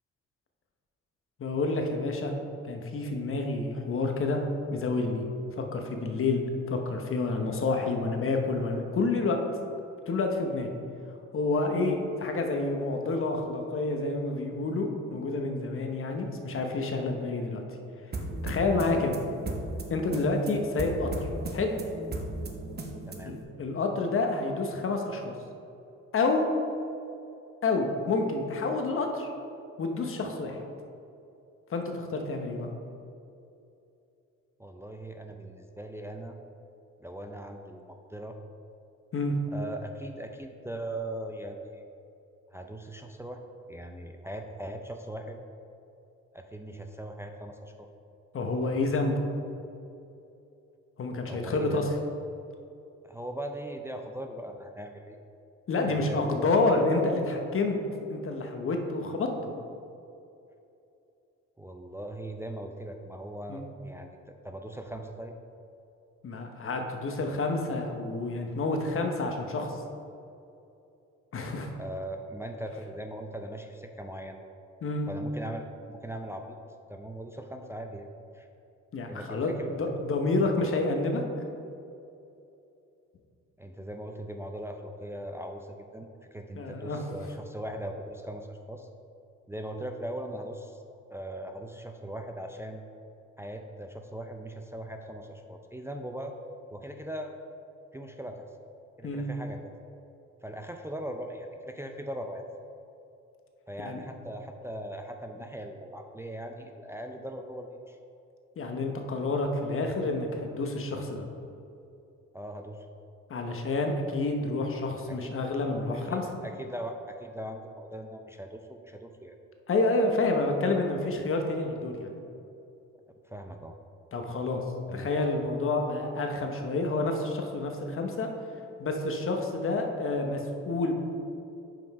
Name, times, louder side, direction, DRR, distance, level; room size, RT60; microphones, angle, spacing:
voice 1, 1.4-2.3 2.6-4.4 4.7-5.2 5.6-6.4 6.7-9.4 10.1-10.7 11.3-17.6 18.4-19.1 19.9-21.7 23.2-23.3 23.6-25.3 26.1-26.5 27.6-29.3 29.8-30.6 31.7-32.7 39.1-39.3 48.3-49.2 51.0-51.8 55.7-57.8 58.1-59.5 63.5-63.7 66.2-69.8 71.3-71.7 74.8-75.1 78.9-81.2 86.6-87.0 99.0-99.3 103.8-104.0 108.6-111.2 113.3-116.3 119.7-122.1 124.1-124.6 124.9-128.3 128.8-130.9, left 3 dB, 45° left, 4 dB, 0.9 m, -29 dB
sound 1, 18.1-23.4, right 2 dB, 35° right, 0.9 m, -36 dB
voice 2, 23.1-23.4 34.6-36.4 37.0-38.4 39.5-41.8 42.5-43.4 43.7-45.4 46.3-47.9 51.3-51.9 53.0-55.2 55.8-56.5 61.6-65.3 71.8-74.5 75.1-76.6 76.9-78.1 78.3-78.5 79.1-79.7 83.6-88.9 89.5-90.8 91.1-92.8 93.4-96.3 96.7-97.3 97.9-98.5 99.0-99.6 100.4-102.4 103.7-108.0 112.3-112.9 115.1-115.3 116.1-119.4 123.2-123.7 124.9-125.1, right 1 dB, 10° right, 4 dB, 0.4 m, -39 dB
5.8 x 5.2 x 4.7 m, 2.7 s
cardioid pair, 90°, 30 cm